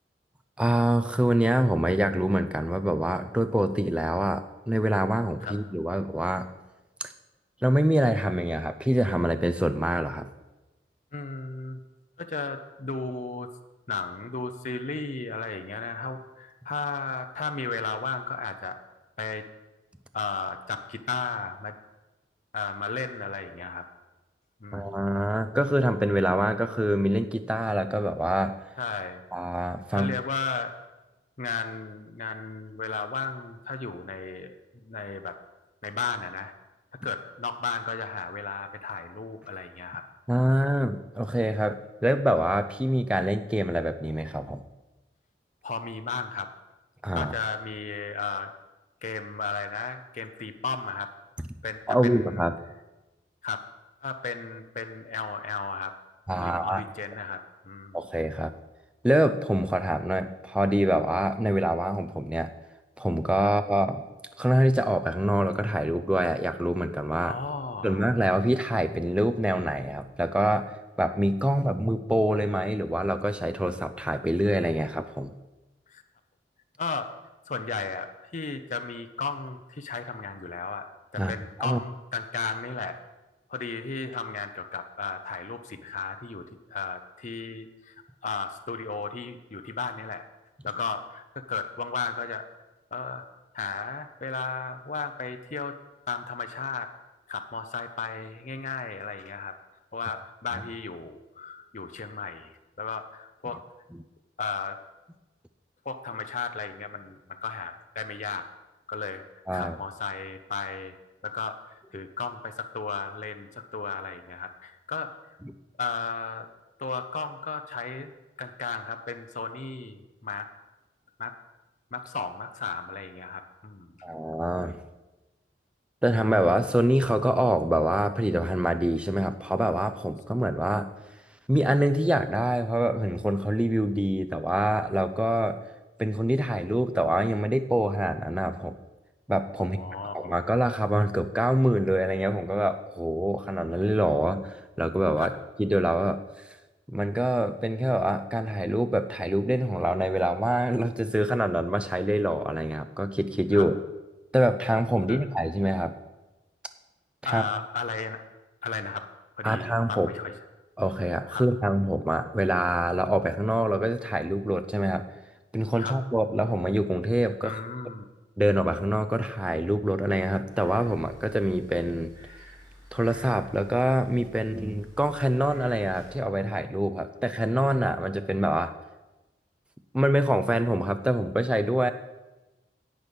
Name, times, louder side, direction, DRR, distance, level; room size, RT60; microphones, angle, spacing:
voice 1, 0.6-6.5 7.0-7.1 7.6-10.2 24.7-28.6 29.3-30.1 40.3-44.6 47.0-47.3 51.9-52.5 56.3-56.8 57.9-58.5 59.0-62.5 63.0-64.0 64.4-67.4 67.8-75.3 81.2-81.3 81.6-81.8 109.5-109.8 111.9-112.0 124.0-124.8 126.0-130.9 131.5-135.6 136.0-138.8 139.3-139.8 140.1-145.3 145.6-146.2 146.9-153.8 154.3-155.9 157.2-157.4 159.4-160.1 160.8-165.0 165.5-167.6 168.4-172.1 172.9-178.7 179.9-181.9, right 1 dB, 5° right, 9 dB, 0.5 m, -25 dB
voice 2, 11.1-11.8 12.2-13.5 13.9-18.8 19.2-19.5 20.1-21.7 22.5-23.8 24.6-25.1 28.8-29.2 29.9-30.7 31.4-35.4 35.8-36.5 37.0-40.1 40.4-40.6 45.6-46.5 47.1-48.5 49.0-51.1 51.6-52.4 53.4-53.6 54.0-55.9 56.4-58.0 67.2-68.0 75.9-76.0 76.8-77.1 77.5-80.9 81.1-83.0 83.5-88.0 88.2-90.2 90.6-92.4 92.9-93.3 93.5-95.8 96.1-96.9 97.3-99.5 99.9-103.6 104.4-104.8 105.8-108.5 108.9-109.2 109.5-111.0 111.2-111.6 111.9-115.1 115.8-116.5 116.8-118.1 118.4-120.5 121.2-121.3 121.9-123.9 139.6-140.4 145.2-145.3 153.5-153.7 155.1-155.2 157.2-158.2 158.6-159.1 159.4-160.3 161.3-161.4 165.8-165.9 167.4-168.0, left 5 dB, 45° left, 8 dB, 0.7 m, -34 dB
sound 1, 170.5-176.2, equal, 25° right, 3.5 m, -50 dB
10.5 x 8.5 x 5.3 m, 1.1 s
head